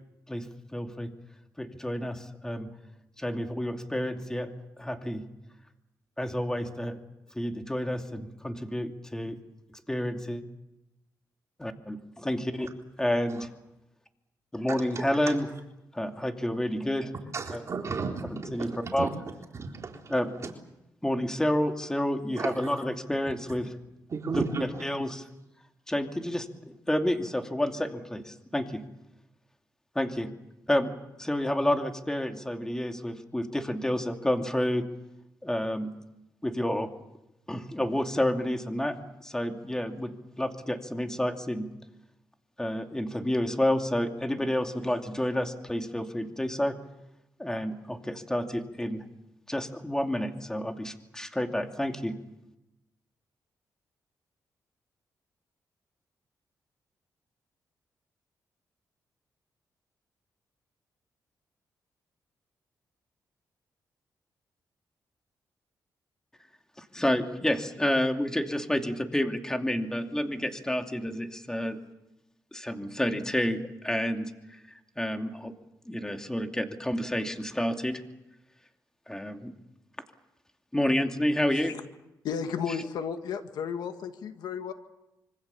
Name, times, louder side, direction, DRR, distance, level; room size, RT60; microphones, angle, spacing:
voice 1, 0.3-1.1 1.6-2.7 3.2-4.5 4.8-5.2 6.2-7.0 7.3-9.4 9.9-10.4 11.6-12.7 13.0-13.5 14.5-15.5 15.9-17.1 17.5-17.6 18.5-19.1 20.1-20.3 21.0-23.7 24.3-25.2 25.9-28.8 29.9-30.3 30.7-30.9 31.2-34.9 35.4-35.9 36.4-36.9 37.5-39.0 39.2-41.7 42.6-46.8 47.4-49.0 49.5-52.2 66.8-71.8 72.5-74.6 75.0-75.5 75.9-78.0 79.1-79.5 80.7-81.7, left 1 dB, 10° left, 5 dB, 2.7 m, -29 dB
voice 2, 14.7-15.4 17.3-19.1 19.5-20.1 22.4-22.7 23.5-23.6 24.1-24.8, right 4 dB, 45° right, 1 dB, 3.8 m, -34 dB
voice 3, 82.2-84.7, left 7 dB, 90° left, 8 dB, 1.7 m, -33 dB
26.0 x 25.0 x 7.1 m, 0.91 s
cardioid pair, 90°, 7 cm